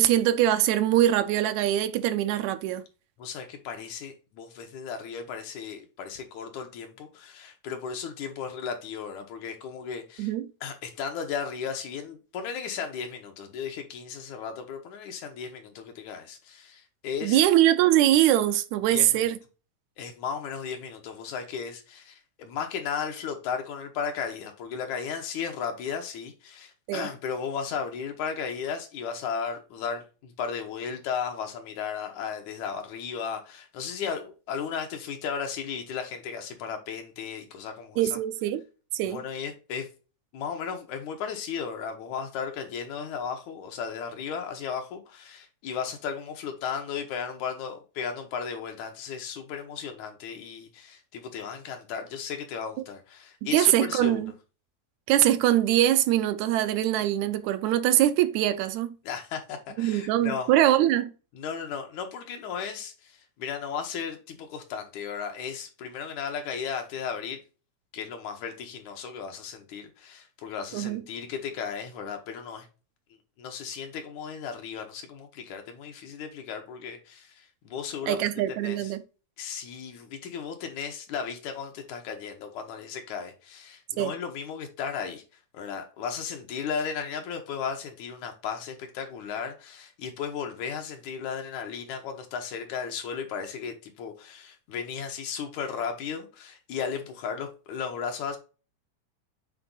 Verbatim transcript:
Siento que va a ser muy rápido la caída y que termina rápido. Vos sabés que parece, vos ves desde arriba y parece, parece corto el tiempo, pero por eso el tiempo es relativo, ¿verdad? Porque es como que Ujú. estando allá arriba, si bien, ponele que sean diez minutos, yo dije quince hace rato, pero ponele que sean diez minutos que te caes. Es Diez minutos seguidos, no puede diez ser. minutos. Es más o menos diez minutos. Vos sabés que es más que nada el flotar con el paracaídas, porque la caída en sí es rápida, sí, Sí. pero vos vas a abrir el paracaídas y vas a dar, dar un par de vueltas, vas a mirar a- a- desde arriba. No sé si al- alguna vez te fuiste a Brasil y viste la gente que hace parapente y cosas como Sí, esa. sí, sí, sí. Bueno, y es, es más o menos, es muy parecido, ¿verdad? Vos vas a estar cayendo desde abajo, o sea, desde arriba hacia abajo, y vas a estar como flotando y pegar un par de- pegando un par de vueltas. Entonces es súper emocionante y tipo te va a encantar. Yo sé que te va a gustar. Y ¿Qué es haces súper con, seguro. qué haces con diez minutos de adrenalina en tu cuerpo? ¿No te haces pipí acaso? Un montón. No, Pura bola. no, no, no, no porque no es, mira, no va a ser tipo constante, ¿verdad? Es primero que nada la caída antes de abrir, que es lo más vertiginoso que vas a sentir, porque vas a Ujú. sentir que te caes, ¿verdad? Pero no es, no se siente como desde arriba, no sé cómo explicarte, es muy difícil de explicar porque vos Hay que seguramente hacer para tenés, entender. si viste que vos tenés la vista cuando te estás cayendo, cuando alguien se cae, no es Sí. lo mismo que estar ahí, ¿verdad? Vas a sentir la adrenalina, pero después vas a sentir una paz espectacular y después volvés a sentir la adrenalina cuando estás cerca del suelo y parece que tipo venís así súper rápido y al empujar los, los brazos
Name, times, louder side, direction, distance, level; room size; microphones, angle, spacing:
voice 1, 0.0-2.8 10.2-10.5 17.2-19.4 26.9-27.1 38.0-38.6 38.9-39.2 53.5-54.3 55.1-58.9 59.8-61.1 70.7-71.0 78.1-79.0 84.0-84.1, right 13 dB, 80° right, 2.0 m, -23 dB
voice 2, 3.2-10.3 10.6-17.4 18.9-19.3 20.0-38.2 39.0-39.9 40.3-54.2 59.0-60.5 61.3-67.4 67.9-72.7 73.4-78.3 78.6-79.0 79.4-85.2 85.5-98.4, left 6 dB, 80° left, 2.6 m, -35 dB
7.7 x 3.6 x 3.9 m
omnidirectional pair, 3.3 m